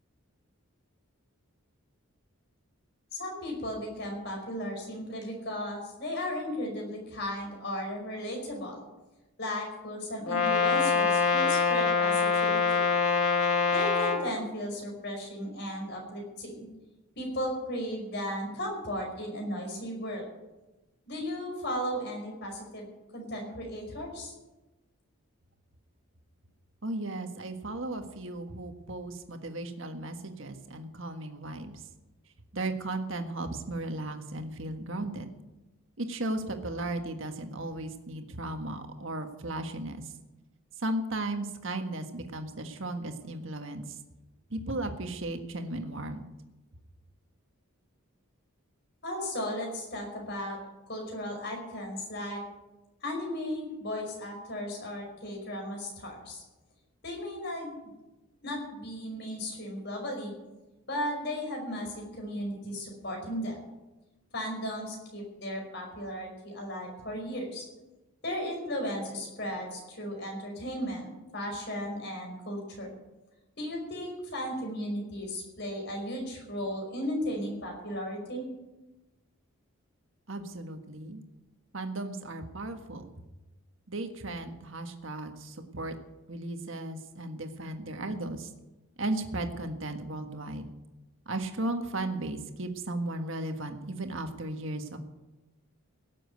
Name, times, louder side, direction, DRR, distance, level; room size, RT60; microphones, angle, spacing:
voice 1, 3.2-8.9 9.4-12.8 13.7-16.7 17.1-20.2 21.1-24.3 49.0-50.6 50.9-52.4 53.0-56.4 57.0-57.9 58.4-60.3 60.9-63.5 64.3-67.6 68.2-72.9 73.6-78.4, equal, 50° left, 1 dB, 5.2 m, -35 dB
Brass instrument, 10.3-14.3, left 4 dB, 80° left, 2.2 m, -25 dB
voice 2, 26.8-31.8 32.5-35.3 36.0-40.0 40.8-43.8 44.5-46.2 80.3-81.2 81.7-83.1 83.9-85.9 86.3-88.5 89.0-90.7 91.3-95.0, right 2 dB, 60° right, 6 dB, 1.6 m, -35 dB
17.5 x 7.7 x 9.3 m, 1.0 s
head